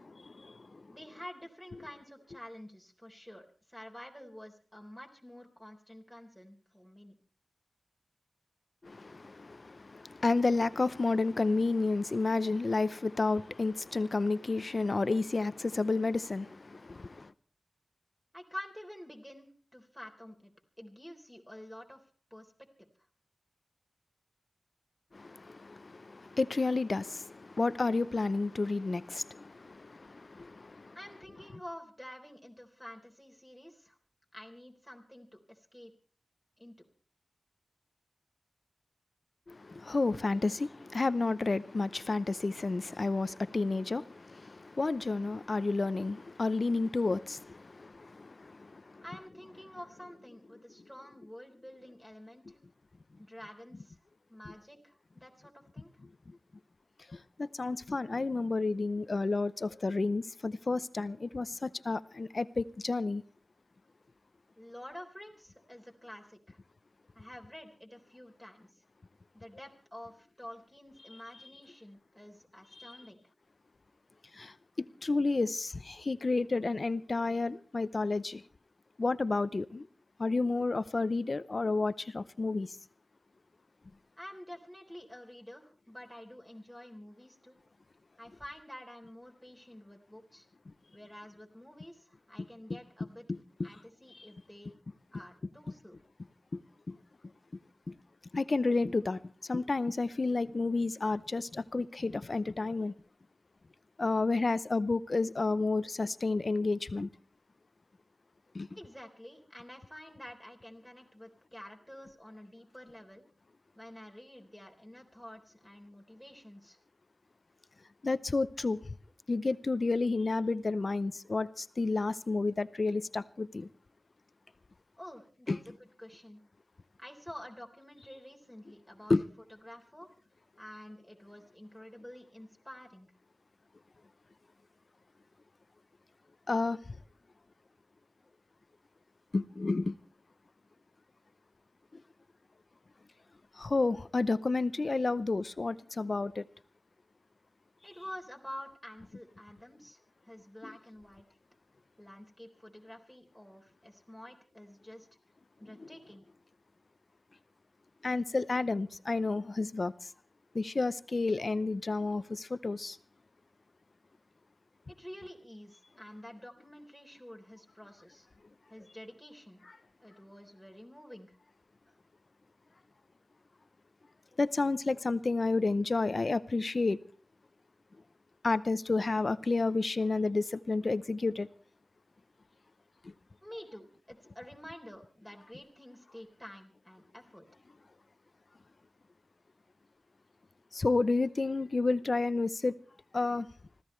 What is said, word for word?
They had different kinds of challenges for sure. Survival was a much more constant concern for many. And the lack of modern convenience. Imagine life without instant communication or easy accessible medicine. I can't even begin to fathom it. It gives you a lot of perspective. It really does. What are you planning to read next? I'm thinking of diving into fantasy series. I need something to escape into. Oh, fantasy? I have not read much fantasy since I was a teenager. What genre are you learning or leaning towards? I am thinking of something with a strong world building element, dragons, magic, that sort of thing. That sounds fun. I remember reading uh, Lords of the Rings for the first time. It was such a, an epic journey. Lord of Rings is a classic. I have read it a few times. The depth of Tolkien's imagination is astounding. It truly is. He created an entire mythology. What about you? Are you more of a reader or a watcher of movies? I am definitely a reader, but I do enjoy movies too. I find that I'm more patient with books, whereas with movies, I can get a bit antsy if they are too slow. I can relate to that. Sometimes I feel like movies are just a quick hit of entertainment, uh, whereas a book is a more sustained engagement. Exactly, and I find that I can connect with characters on a deeper level when I read their inner thoughts and motivations. That's so true. You get to really inhabit their minds. What's the last movie that really stuck with you? Oh, that's a good question. I saw a documentary recently about a photographer, and it was incredibly inspiring. Uh, oh, a documentary. I love those. What's about it? It was about Ansel Adams. His black and white landscape photography of Esmoit is just breathtaking. Ansel Adams. I know his works. The sheer scale and the drama of his photos. It really is, and that documentary showed his process, his dedication. It was very moving. That sounds like something I would enjoy. I appreciate artists to have a clear vision and the discipline to execute it. Me too. It's a reminder that great things take time and effort. So, do you think you will try and visit uh,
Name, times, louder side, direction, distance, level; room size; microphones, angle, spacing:
voice 1, 0.0-0.9 8.8-17.3 25.1-31.0 39.5-49.0 56.3-56.4 57.1-63.2 72.8-72.9 74.3-78.4 79.0-79.9 80.2-82.8 93.3-93.7 96.5-96.6 96.9-97.0 97.9-98.0 98.3-102.9 104.0-107.1 108.5-108.7 118.0-118.9 119.3-123.7 125.5-125.6 129.1-129.2 136.5-136.8 139.3-140.0 143.5-146.5 150.6-150.7 158.0-160.1 160.5-163.0 174.4-177.0 178.4-181.5 183.0-183.1 190.7-192.8 193.1-193.5, left 3 dB, 60° left, 0.7 m, -31 dB
voice 2, 0.9-7.2 18.3-22.0 22.3-22.5 22.8-22.9 30.9-34.0 34.3-35.9 36.6-36.9 49.0-52.6 53.2-54.0 54.3-55.9 64.6-66.6 67.1-68.8 69.3-73.3 84.2-87.6 88.2-90.5 90.9-93.3 93.6-94.7 95.1-96.0 108.7-113.2 113.7-116.8 125.0-126.4 127.0-129.2 129.5-130.1 130.6-133.1 147.8-151.2 152.0-155.1 155.6-156.3 164.9-168.3 168.7-169.6 170.0-171.4 183.4-187.5, left 1 dB, ahead, 3.8 m, -49 dB
25.5 x 15.0 x 3.2 m
cardioid pair, 50°, 0 cm